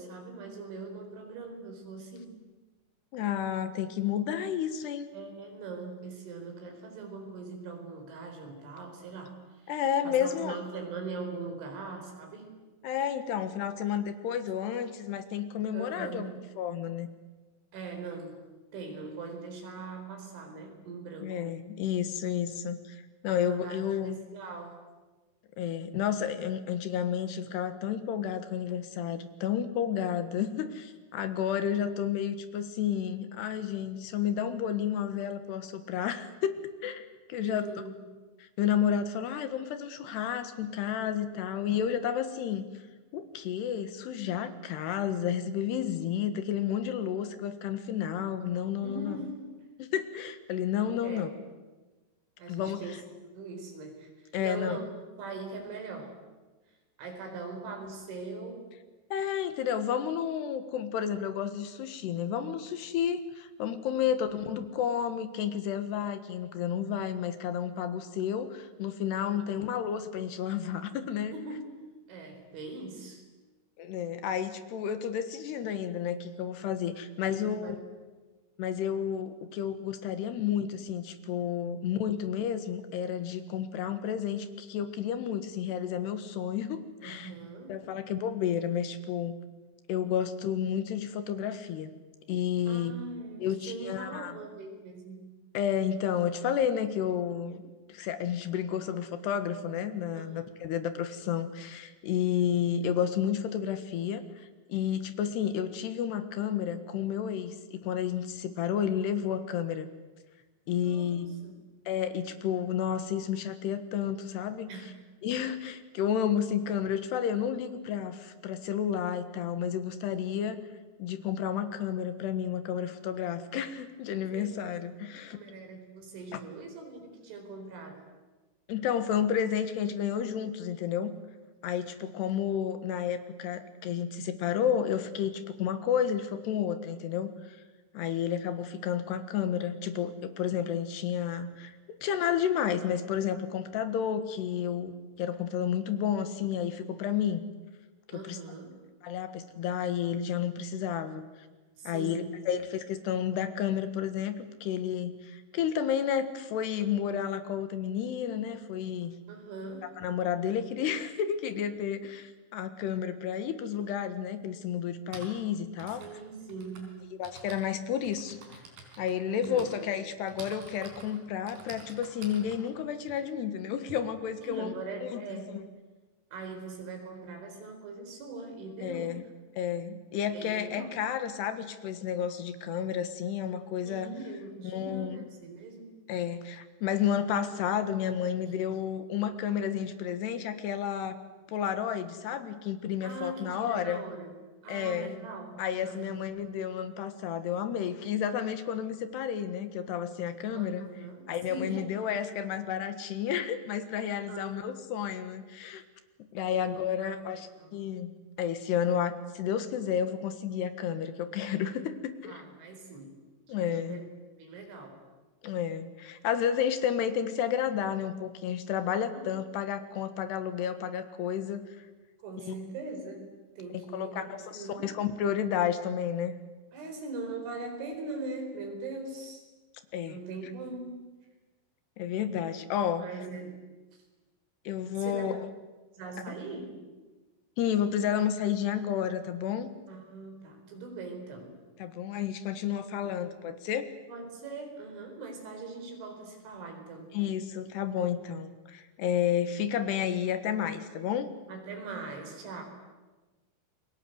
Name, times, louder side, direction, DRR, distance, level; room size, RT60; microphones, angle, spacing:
voice 1, 0.0-2.4 5.1-9.7 10.0-12.6 15.7-16.4 17.7-18.4 18.7-21.4 23.3-24.8 37.4-38.0 48.8-49.6 51.0-51.3 52.4-54.9 55.2-56.2 57.0-58.7 63.9-64.1 69.2-69.4 71.3-73.2 77.3-77.8 87.0-87.8 92.7-95.3 100.1-100.5 110.8-111.6 114.7-114.9 124.3-124.5 125.2-128.0 148.1-148.8 151.8-152.3 159.3-159.9 166.0-167.0 169.2-169.7 174.4-175.6 176.3-179.2 180.3-181.0 183.8-186.0 193.0-194.3 194.6-196.2 200.5-201.9 204.3-204.8 206.5-207.7 212.3-213.1 213.6-214.1 214.4-215.0 219.1-219.2 222.2-223.3 223.6-224.3 224.5-225.0 226.7-229.4 230.1-231.1 232.9-233.6 235.0-235.3 235.9-236.8 239.9-241.6 243.0-243.2 244.1-247.2 251.5-252.6, right 3 dB, 75° right, 4 dB, 6.9 m, -41 dB
voice 2, 3.1-5.1 9.7-10.6 12.8-16.3 16.6-17.1 21.2-24.2 25.6-37.7 38.4-42.7 43.1-49.2 49.8-51.3 52.5-52.8 54.3-54.8 59.1-71.3 73.8-77.8 78.6-87.3 87.7-89.3 89.9-91.9 92.3-92.9 93.4-94.3 95.6-97.6 97.9-109.9 110.7-111.4 111.9-114.7 115.2-120.6 121.0-125.4 128.7-131.1 131.6-137.6 137.9-147.4 148.1-148.4 149.0-151.2 151.9-159.1 160.0-166.1 167.2-168.4 169.0-174.7 175.0-175.6 178.8-179.2 179.6-184.1 184.6-185.2 186.1-191.2 191.5-194.1 194.7-195.1 195.6-200.9 201.3-205.8 206.3-208.1 208.4-212.4 213.5-214.0 215.4-221.9 222.4-222.6 223.7-226.3 229.9-230.2 232.0-233.0 234.7-235.5 236.3-236.4 237.6-239.7 241.8-243.9 247.1-251.3, left 9 dB, 65° left, 10 dB, 3.4 m, -31 dB
Typing, 163.8-163.9 164.8-173.9, right 4 dB, 55° right, 5.9 m, -49 dB
29.5 x 22.5 x 8.0 m, 1.2 s
omnidirectional pair, 5.5 m